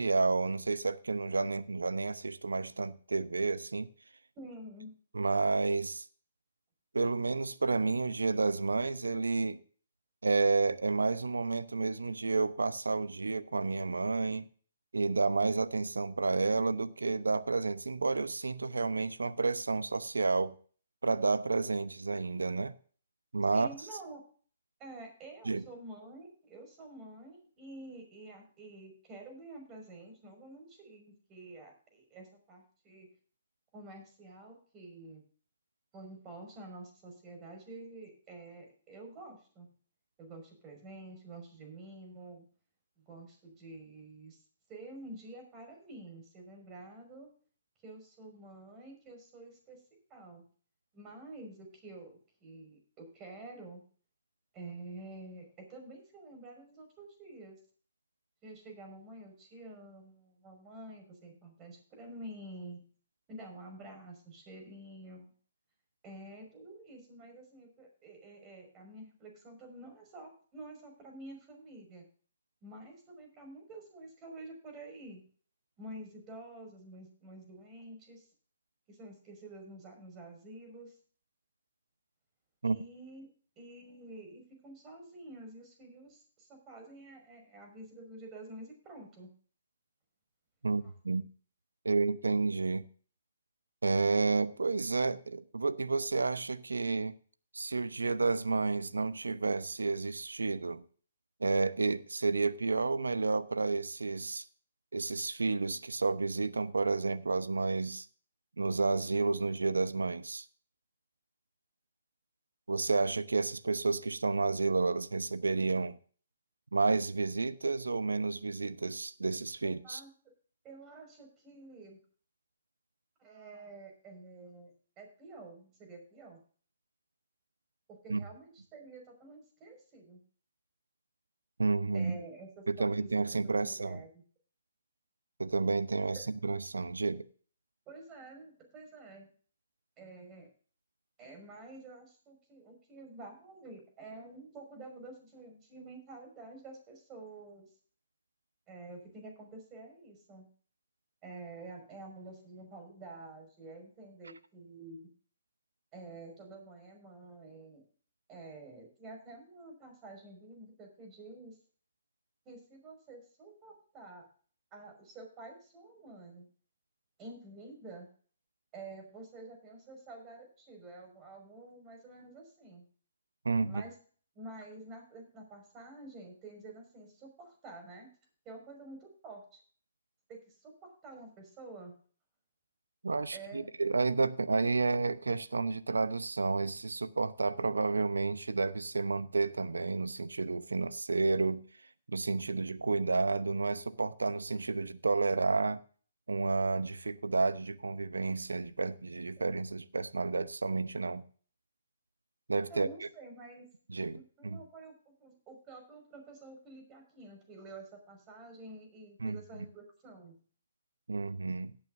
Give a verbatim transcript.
Eu não sei se é porque eu não, já, nem, já nem assisto mais tanto T V assim, Hum, mas pelo menos para mim o Dia das Mães ele é, é mais um momento mesmo de eu passar o dia com a minha mãe e dar mais atenção para ela do que dar presentes. Embora eu sinto realmente uma pressão social para dar presentes ainda, né? sim, Mas não. É, eu de- sou mãe, eu sou mãe e, e, a- e quero ganhar presente, não vou mentir, que a- essa parte comercial que foi imposta na nossa sociedade, é, eu gosto. Eu gosto de presente, gosto de mimo, gosto de ser um dia para mim, ser lembrado que eu sou mãe, que eu sou especial. Mas o que eu, que eu quero é, é também ser lembrada nos outros dias. Eu chegar, mamãe, eu te amo, mamãe, você é importante para mim, me dá um abraço, um cheirinho. É tudo isso, mas assim, é, é- é- a minha reflexão também não é só, não é só para minha família, mas também para muitas mães que eu vejo por aí. Mães idosas, mães, mães doentes, que são esquecidas nos, a- nos asilos e, e, e ficam sozinhas, e os filhos só fazem a, a a visita do Dia das Mães e pronto. Uhum. Eu entendi. É, pois é. Vo- E você acha que se o Dia das Mães não tivesse existido, é, e seria pior ou melhor para esses, esses filhos que só visitam, por exemplo, as mães nos asilos no Dia das Mães? Você acha que essas pessoas que estão no asilo, elas receberiam mais visitas ou menos visitas desses Eu filhos? acho, eu acho que é, é, é pior, seria pior. Porque Hum. realmente seria totalmente esquecido, Uhum. é, essas Eu também tenho essa essas impressão. mulheres. Eu também tenho essa impressão. Diga. Pois é, pois é. É, é, mas eu acho que o que, o que vale é um pouco da mudança de, de mentalidade das pessoas. É, o que tem que acontecer é isso. É, a- é a mudança de mentalidade, é entender que é, toda mãe é mãe. É, tem até uma passagem bíblica que diz que se você suportar a- o seu pai e sua mãe em vida, é, você já tem o seu céu garantido. É algo, algo mais ou menos assim. Uhum. Mas, mas na, na passagem tem dizendo assim, suportar, né? Que é uma coisa muito forte. Você tem que suportar uma pessoa. Eu acho que É, aí, dep- aí é questão de tradução. Esse suportar provavelmente deve ser manter também, no sentido financeiro, no sentido de cuidado, não é suportar no sentido de tolerar uma dificuldade de convivência, de, pe- de diferenças de personalidade somente, não. Deve então, ter. não sei, mas Diga. não Uhum. foi o, o, o próprio professor Felipe Aquino que leu essa passagem e fez essa Uhum. reflexão. Uhum.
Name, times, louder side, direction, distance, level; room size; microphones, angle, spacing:
voice 1, 0.0-3.9 5.1-6.0 6.9-9.6 10.2-14.4 14.9-20.6 21.0-22.7 23.3-23.7 25.5-25.6 82.6-82.8 90.6-91.3 91.8-92.9 93.8-97.2 97.5-100.8 101.4-104.4 104.9-108.1 108.6-110.4 112.7-116.0 116.7-120.0 128.1-128.2 131.6-132.2 132.7-134.0 135.4-137.3 173.4-173.8 183.0-191.6 192.1-195.8 196.3-201.2 202.5-202.9 203.9-204.6 209.2-209.7 211.1-211.7, right 3 dB, 85° right, 0.9 m, -30 dB
voice 2, 4.4-4.9 23.5-24.2 24.8-33.1 33.7-35.2 35.9-39.7 40.2-42.5 43.0-44.4 44.7-47.3 47.8-49.8 50.1-50.4 50.9-53.8 54.5-57.6 58.4-62.8 63.3-65.3 66.0-72.1 72.6-75.2 75.8-78.3 78.9-80.9 82.6-83.3 83.6-89.3 119.6-120.1 120.6-122.0 123.2-126.4 127.9-130.2 131.9-133.1 133.4-134.2 136.1-136.2 137.9-139.3 140.0-140.5 141.2-147.7 148.7-150.5 151.2-155.1 155.9-157.9 158.3-161.6 162.5-164.3 164.7-166.5 167.2-168.1 168.7-172.9 173.6-173.9 174.3-178.1 178.5-179.6 180.3-181.9 183.3-183.7 202.7-203.7 204.1-204.9 205.2-210.4, right 2 dB, 25° right, 5.5 m, -49 dB
17.5 x 9.0 x 2.6 m
hypercardioid pair, 135°, 0 cm